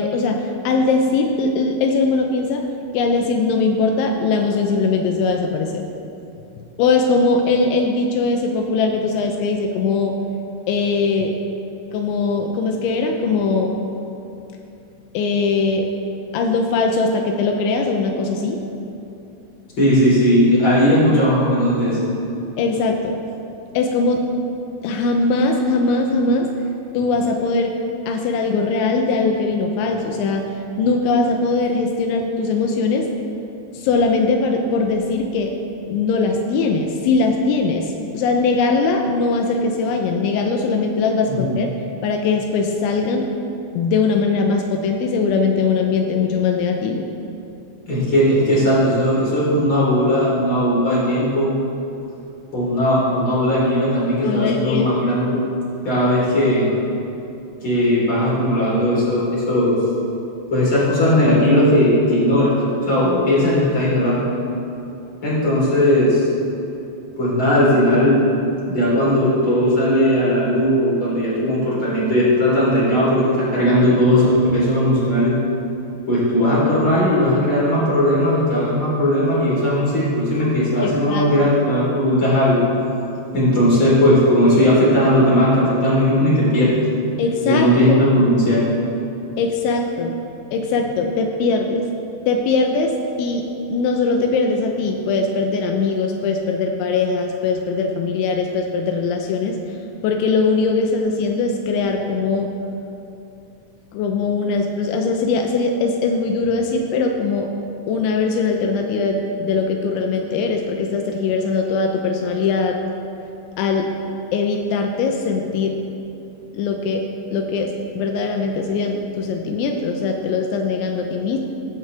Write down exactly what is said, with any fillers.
O sea, al decir, el, el ser humano piensa que al decir no me importa, la emoción simplemente se va a desaparecer. O es como el, el dicho ese popular que tú sabes que dice, como, eh, como, ¿cómo es que era? Como, eh, haz lo falso hasta que te lo creas, o una cosa así. Sí, sí, sí, ahí hay mucho más o menos de eso. Exacto. Es como jamás, jamás, jamás tú vas a poder hacer algo real de algo que vino falso. O sea, nunca vas a poder gestionar tus emociones solamente por, por decir que no las tienes. Si las tienes, o sea, negarla no va a hacer que se vayan. Negarlo solamente las va a esconder para que después salgan de una manera más potente y seguramente en un ambiente mucho más negativo. Es que, es que exacto, eso, eso es como una bola, una bola de tiempo o una, una bola de nieve también que se va haciendo más grande cada vez que, que vas acumulando eso, esos, pues esas cosas negativas que, que ignoras, o sea, o piensas que estás ignorando. Entonces, pues nada, al final, ya cuando todo sale a la luz o cuando ya tu comportamiento ya está tan dañado porque estás cargando todos esos pesos emocionales, pues tú vas a tornar y vas a crear más problemas y cada vez más problemas y o sea, es un círculo, si me entiendes, así no vas a quedar cuando ocultas algo. Entonces, pues con eso ya afectas a los demás, te afectas a uno mismo y te pierdes. Exacto. No tienes la potencial. Exacto, exacto, te pierdes. Te pierdes y no solo te pierdes a ti, puedes perder amigos, puedes perder parejas, puedes perder familiares, puedes perder relaciones, porque lo único que estás haciendo es crear como como una, o sea, sería, sería es, es muy duro decir, pero como una versión alternativa de, de lo que tú realmente eres, porque estás tergiversando toda tu personalidad al evitarte sentir lo que, lo que es, verdaderamente serían tus sentimientos, o sea, te lo estás negando a ti mismo.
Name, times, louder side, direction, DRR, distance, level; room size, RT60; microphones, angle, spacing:
voice 1, 0.0-2.7 2.9-5.9 6.8-10.2 10.7-11.3 11.9-13.7 15.1-15.9 16.3-18.6 22.6-23.1 23.7-24.3 24.8-26.5 26.9-27.7 28.1-30.5 30.8-33.1 33.7-35.6 35.9-41.7 42.0-43.3 43.7-47.1 54.2-54.9 80.8-81.2 87.2-88.0 89.4-90.2 90.5-91.8 92.3-99.6 100.0-102.5 103.9-107.5 107.9-112.8 113.6-113.9 114.3-115.8 116.5-117.1 117.3-121.4, left 4 dB, 80° left, 3 dB, 3.1 m, -20 dB
voice 2, 19.8-22.0 41.3-41.6 47.9-51.5 52.5-55.4 55.8-56.6 57.6-59.7 60.5-62.5 62.8-64.2 65.2-66.3 67.2-68.1 68.7-75.3 76.1-82.6 83.3-86.7 87.4-88.7, equal, 30° left, -7 dB, 4.0 m, -17 dB
16.5 x 12.5 x 3.4 m, 2.8 s
omnidirectional pair, 5.4 m